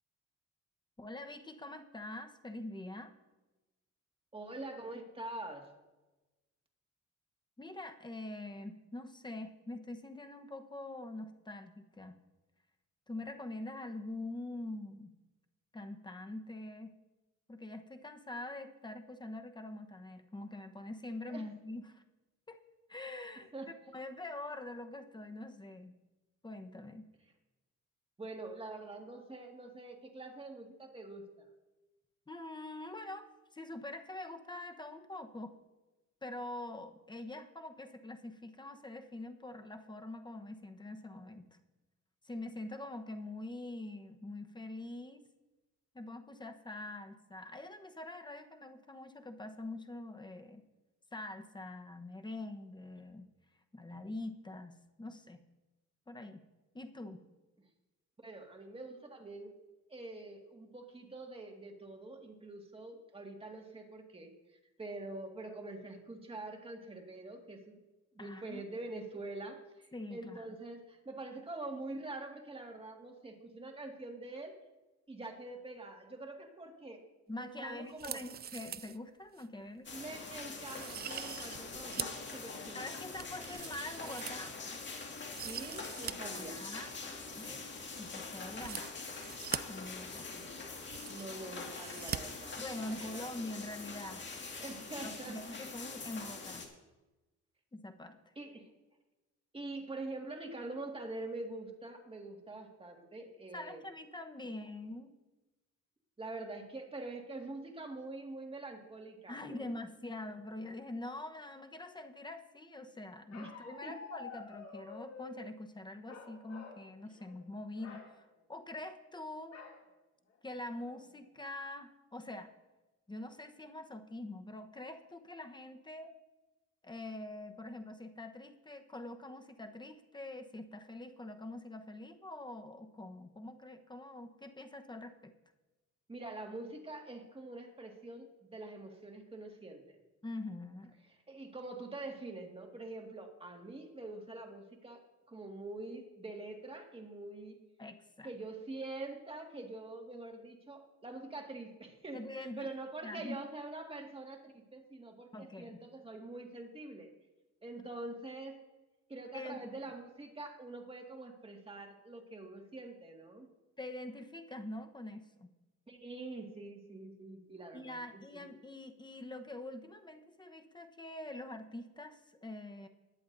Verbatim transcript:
Hola Vicky, ¿cómo estás? Feliz día. Hola, ¿cómo estás? Mira, eh, no sé, me estoy sintiendo un poco nostálgica. ¿Tú me recomiendas algún cantante? Porque ya estoy cansada de estar escuchando a Ricardo Montaner, como que me pone siempre muy... Me pone peor de lo que estoy, no sé. Cuéntame. Bueno, la verdad no sé, no sé qué clase de música te gusta. Mm, bueno, si superas que me gusta de todo un poco, pero ellas como que se clasifican o se definen por la forma como me siento en ese momento. Si me siento como que muy, muy feliz, me pongo a escuchar salsa. Hay una emisora de radio que me gusta mucho que pasa mucho eh, salsa, merengue, baladitas, no sé, por ahí. ¿Y tú? Bueno, a mí me gusta también eh, un poquito de, de todo, incluso ahorita no sé por qué, pero, pero comencé a escuchar Canserbero, que es, de- pues, Ah, es de Venezuela. sí, claro. Entonces, me parece como muy raro porque la verdad, no sé, escuché una canción de él y ya quedé pegada. Yo creo que es porque estamos Maquiavélico, como, ¿te, te, te gusta Maquiavélico? me, me encanta, me encanta, ¿sabes? Que me ¿Sabes que está confirmada en Bogotá? Sí, no sabía. Ajá, esa sola. Sí. No, no, no sabía, la verdad. Bueno, en Colombia en realidad, pero creo que fue en Bogotá, esa parte. Y, y, por ejemplo, Ricardo Montaner me gusta, me gusta bastante. ¿Sabes que a eh, mí también? la verdad es que, pero es que es música muy, muy melancólica, Ay, ¿no? demasiado, pero yo dije, no, no, no me quiero sentir así, o sea, no estoy melancólica, pero quiero, cónchale, escuchar algo así como que, no sé, más movido. ¿O crees tú que la música, o sea, yo no sé si es masoquismo, pero crees tú que la gente, eh, por ejemplo, si está triste, coloca música triste, si está feliz, coloca música feliz, o, o cómo? ¿Cómo cre- cómo, qué piensas tú al respecto? Mira, la música es como una expresión de las emociones que uno siente. Ujú. Y como tú te defines, ¿no? Por ejemplo, a mí me gusta la música como muy de letra y muy que Exacto. yo sienta, que yo, mejor dicho, la música triste, ¿Te te pero no porque identificas? yo sea una persona triste, sino porque Ok, siento que soy muy sensible. Entonces, creo que a te través de la identificas, música uno puede como expresar lo que uno siente, ¿no? te identificas, ¿no? Con eso. Sí, sí, sí, sí, sí, la Y, verdad es a- que y, a- sí. y, y lo que últimamente se ha visto es que los artistas, eh,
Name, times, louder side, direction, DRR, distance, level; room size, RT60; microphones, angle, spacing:
voice 1, 1.0-3.1 7.6-12.2 13.1-15.2 15.7-16.9 17.5-22.0 22.5-22.6 22.9-23.5 23.9-26.0 26.4-27.1 32.3-35.5 36.2-41.6 42.2-45.2 45.9-50.6 51.1-53.3 53.7-55.4 56.1-56.4 56.7-57.2 68.2-68.6 69.9-70.6 77.3-79.9 82.7-84.5 86.3-86.9 87.4-87.6 88.0-88.9 89.7-90.3 92.6-94.3 95.0-96.7 97.7-98.2 103.5-105.1 109.3-118.2 118.5-119.6 120.4-122.5 123.1-126.1 126.8-135.3 140.2-141.0 147.8-148.3 152.1-152.7 153.0-153.4 155.3-155.8 159.3-159.7 163.8-165.5 167.7-172.9, left 2 dB, 15° left, 7 dB, 1.0 m, -45 dB
voice 2, 4.3-5.7 21.3-21.5 23.5-23.7 28.2-31.2 58.2-59.6 59.9-64.3 64.8-67.8 68.1-74.6 75.1-77.0 77.4-78.2 79.9-82.9 85.4-86.6 90.3-90.5 91.1-92.6 92.9-93.3 94.5-95.4 98.4-98.7 99.5-103.8 106.2-109.7 113.4-113.5 113.8-113.9 136.1-140.0 141.3-145.0 145.3-147.6 148.2-157.1 157.6-158.6 159.1-163.5 165.9-168.0 168.3-168.5, right 2 dB, 20° right, 2 dB, 1.9 m, -45 dB
sound 1, 77.9-79.0 79.4-79.5 80.0-80.1 80.6-82.2 82.7-84.8 85.2-86.1 86.4-86.5 88.5-89.6 90.4-90.5 90.7-91.4 91.7-92.2 92.5-92.6, right 9 dB, 35° right, 0.4 m, -43 dB
sound 2, 79.8-96.7, left 4 dB, 40° left, 2.0 m, -44 dB
Bark, 113.3-115.4 116.1-116.8 117.1-117.4 117.7-118.1 119.5-119.8 120.3-120.4 120.7-121.2, left 4 dB, 60° left, 2.6 m, -49 dB
19.5 x 8.5 x 2.7 m, 1.1 s
cardioid pair, 90°, 30 cm